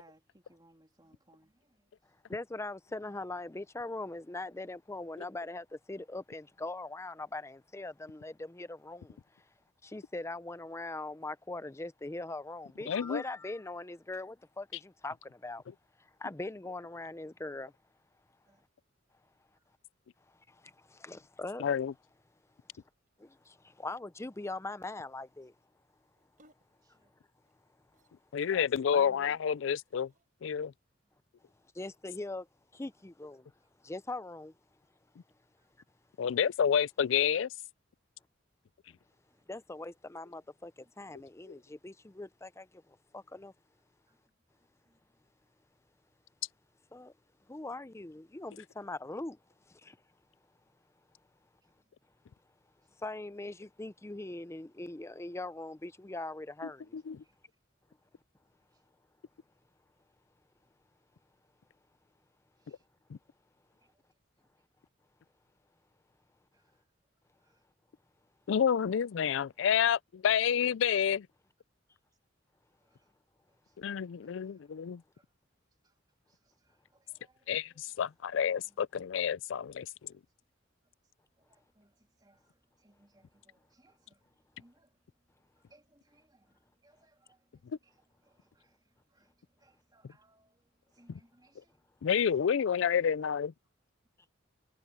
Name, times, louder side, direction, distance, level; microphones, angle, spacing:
voice 1, 0.0-1.9 18.5-18.6 19.5-19.6 26.8-27.1 35.6-35.7 39.3-39.5 40.8-41.2 44.1-44.2 44.8-45.0 51.8-51.9 52.8-53.0 57.2-57.3 58.6-58.8 62.6-62.8 63.8-63.9 66.5-66.8 67.4-67.6 72.8-73.2 73.5-74.6 75.1-75.3 75.8-75.9 76.3-77.8 78.6-78.8 80.0-80.2 81.3-85.3 85.5-91.9 92.2-92.4, right 1 dB, 20° right, 2.8 m, -68 dB
voice 2, 2.3-9.2 9.8-15.6 16.0-17.7 20.5-21.7 23.2-25.5 28.5-28.7 28.9-29.2 31.7-32.5 32.7-33.5 33.8-34.5 39.5-43.5 46.9-47.1 47.5-49.4 49.7-50.0 53.0-57.0, left 2 dB, 15° left, 0.5 m, -41 dB
voice 3, 12.9-13.2 21.6-21.9 28.3-30.1 30.4-30.7 36.2-37.5 56.9-57.2 62.7-62.8 63.1-63.2 68.5-71.3 73.8-75.0 77.5-80.1 92.0-93.5, left 8 dB, 70° left, 0.4 m, -29 dB
sound 1, 21.6-21.9 22.8-23.9 26.1-28.5 29.7-30.3, equal, 45° right, 5.1 m, -69 dB
head